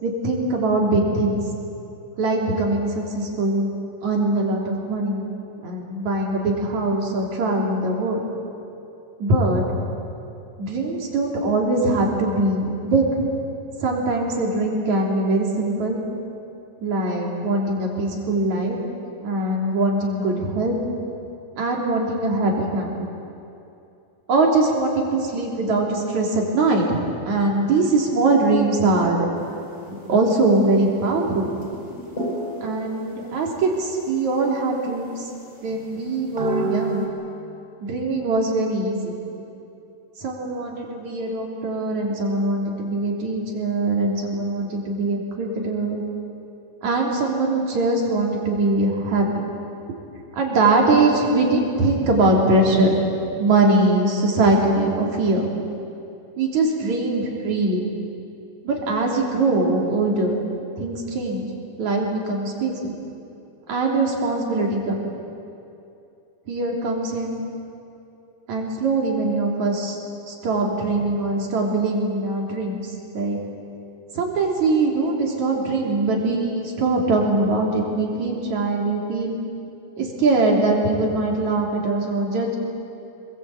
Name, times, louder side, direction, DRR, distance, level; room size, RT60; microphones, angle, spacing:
voice 1, 0.0-1.4 2.2-3.7 4.0-5.3 5.6-8.2 9.2-9.8 10.6-13.1 13.8-16.0 16.8-18.8 19.2-20.8 21.6-22.9 24.3-29.3 29.9-31.5 32.6-35.3 35.6-37.1 37.8-39.1 40.2-46.0 46.8-49.3 49.9-50.0 50.3-53.0 53.4-55.5 56.4-57.9 58.6-60.5 60.8-61.5 61.8-62.9 63.7-65.1 66.5-67.4 68.5-70.0 70.3-73.4 74.1-79.3 80.0-82.6, right 2 dB, 55° right, 0 dB, 4.5 m, -22 dB
sound 1, 29.4-30.0 30.3-30.4 30.8-31.0 31.3-33.2 33.6-34.0 34.5-34.6 35.0-35.1 35.7-37.1, right 3 dB, 15° left, 5.6 m, -31 dB
26.0 x 22.0 x 8.5 m, 2.7 s
omnidirectional pair, 3.9 m